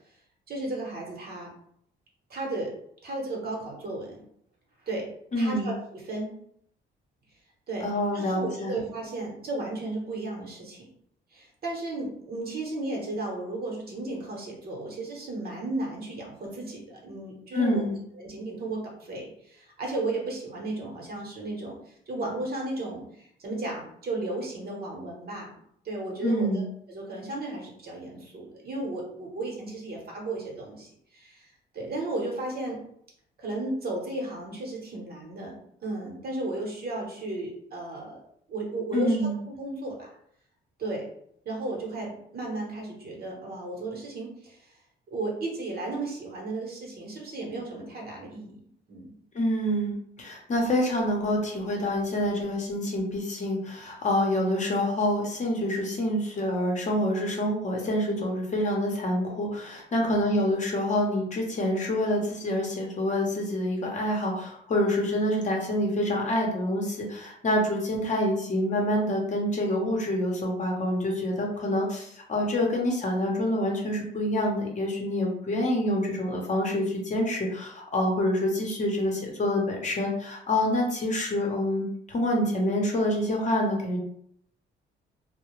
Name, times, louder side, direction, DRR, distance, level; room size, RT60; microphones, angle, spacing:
voice 1, 0.5-1.5 2.3-2.7 3.0-4.2 4.8-5.1 5.4-6.3 7.7-7.9 8.1-10.9 11.3-17.8 18.1-25.5 25.8-26.5 26.9-32.8 33.4-38.2 38.5-40.1 40.8-41.0 41.4-44.7 45.1-48.6 48.9-49.1 60.0-60.2 67.9-68.0, right 2 dB, 50° right, -2 dB, 0.9 m, -34 dB
voice 2, 5.3-5.7 7.8-8.8 17.5-18.0 26.2-26.6 38.9-39.4 49.3-84.0, left 1 dB, 35° left, -1 dB, 0.7 m, -27 dB
2.3 x 2.1 x 3.0 m, 0.68 s
cardioid pair, 90°, 20 cm